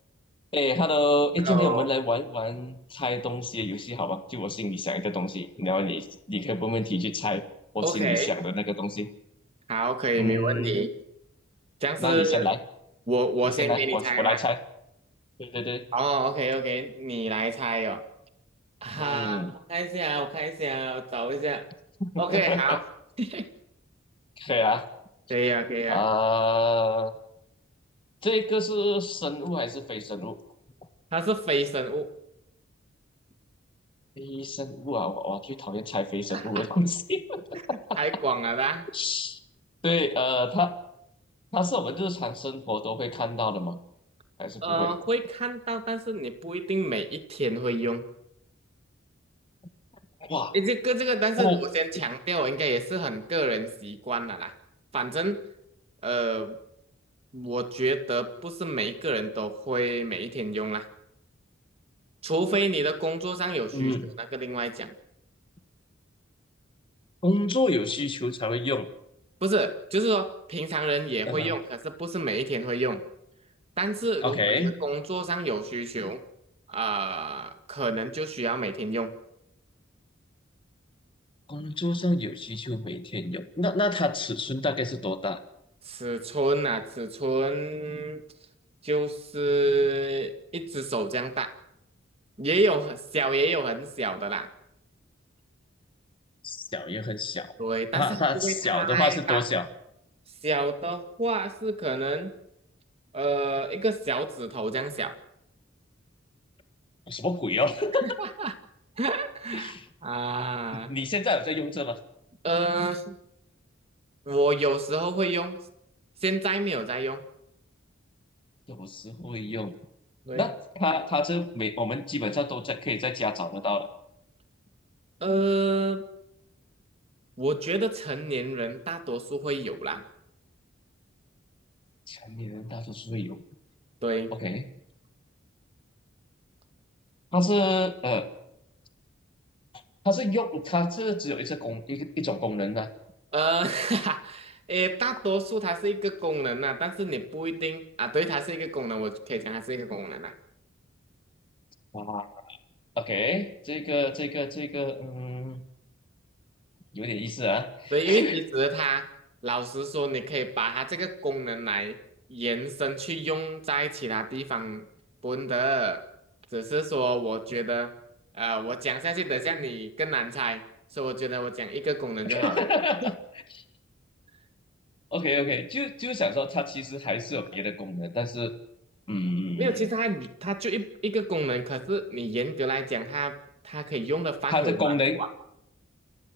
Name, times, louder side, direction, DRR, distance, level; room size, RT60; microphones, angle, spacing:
voice 1, 0.5-7.4 7.7-9.1 10.2-10.8 12.0-12.6 13.4-14.6 15.4-15.8 19.0-19.5 22.0-22.8 24.4-24.9 25.9-27.1 28.2-30.4 34.2-37.6 37.9-38.0 38.9-39.4 39.8-40.7 41.5-43.8 44.4-44.9 50.2-50.5 51.4-51.6 63.7-64.1 67.2-68.9 71.3-71.5 74.2-74.7 81.5-85.4 96.4-97.5 97.9-99.7 107.1-108.1 109.5-109.9 110.9-112.0 118.7-119.7 120.3-123.9 132.1-133.4 134.3-134.6 137.3-138.3 140.0-142.9 151.9-152.6 153.0-155.6 156.9-158.4 172.3-173.2 173.5-173.6 175.1-178.5 179.1-179.7 184.5-185.2, left 2 dB, 25° left, 10 dB, 1.7 m, -28 dB
voice 2, 1.4-1.9 7.8-8.3 9.7-10.9 11.8-12.5 13.1-14.4 15.9-18.0 18.8-21.6 22.2-22.8 23.2-23.5 25.3-26.0 31.1-32.1 36.3-36.7 38.0-38.9 44.6-48.0 50.5-54.5 54.9-55.4 56.0-56.6 57.3-60.9 62.2-64.9 69.4-73.0 73.8-76.2 76.7-79.1 85.9-88.2 88.8-91.5 92.4-94.5 97.6-99.4 100.4-102.3 103.1-105.1 108.0-108.5 109.0-109.7 110.0-110.9 112.4-113.2 114.3-115.6 116.2-117.2 120.3-120.5 125.2-126.0 127.4-130.0 134.0-134.3 143.3-150.3 157.9-159.1 159.4-162.0 162.3-164.9 165.2-166.0 166.5-167.9 168.4-170.6 170.9-172.6 173.0-173.1 179.6-183.3 183.6-185.3, right 2 dB, 30° right, 9 dB, 2.4 m, -28 dB
30.0 x 15.5 x 7.9 m, 0.78 s
head